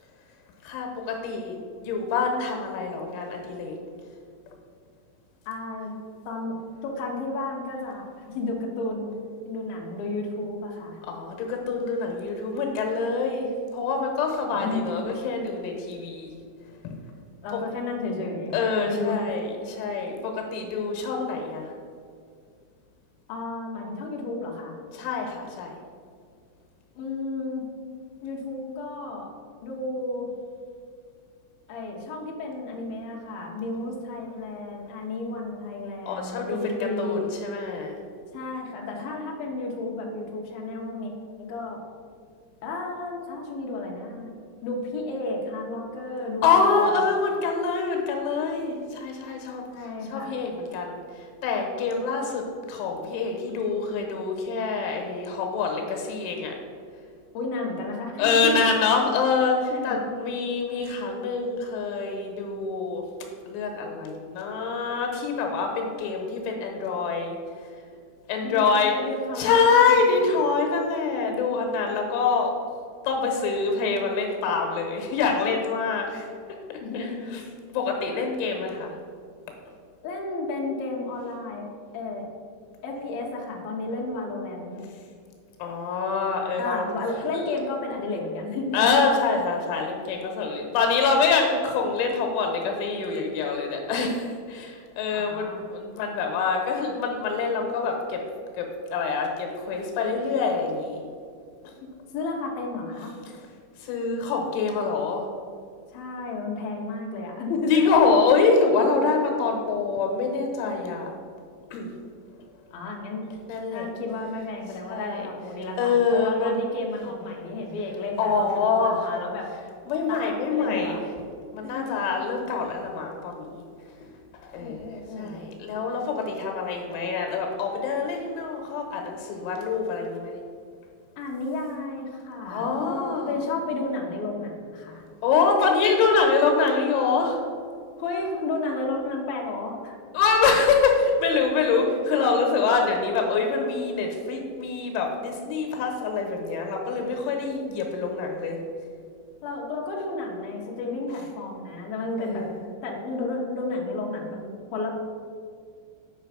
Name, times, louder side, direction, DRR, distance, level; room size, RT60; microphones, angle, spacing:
voice 1, 0.6-3.8 11.1-13.5 13.7-16.4 16.8-17.0 17.5-17.6 18.5-21.6 24.9-25.8 36.1-36.6 37.0-37.9 46.4-49.6 50.1-51.0 51.4-56.5 58.2-63.0 63.5-67.4 68.3-68.9 69.4-72.5 73.1-76.3 76.9-77.4 77.7-78.9 85.6-86.9 88.7-98.2 98.6-101.1 103.8-105.3 107.7-111.1 111.7-111.9 113.5-113.9 114.9-115.3 115.8-116.5 118.2-119.1 119.9-121.0 121.5-123.6 124.0-124.1 124.5-124.9 125.2-130.3 132.5-133.3 135.2-137.4 140.2-148.6 152.2-152.5, left 5 dB, 85° left, 2 dB, 3.4 m, -25 dB
voice 2, 5.5-6.0 6.3-11.0 14.5-14.8 17.4-19.2 23.3-24.8 27.0-27.7 28.2-29.3 29.6-30.3 31.7-37.2 38.3-41.1 41.4-41.8 42.6-44.3 44.6-47.1 49.7-50.3 57.3-58.6 59.7-60.0 68.4-70.2 76.8-77.3 80.0-81.7 81.9-82.3 82.8-84.8 86.6-88.9 95.1-95.6 101.8-103.1 105.9-107.8 112.7-113.3 113.7-119.5 120.1-121.0 121.6-122.0 124.5-125.4 131.2-135.0 138.0-140.0 141.7-141.8 149.4-152.4 152.8-154.9, left 3 dB, 70° left, -1 dB, 2.5 m, -32 dB
8.6 x 5.4 x 5.0 m, 2.1 s
omnidirectional pair, 5.5 m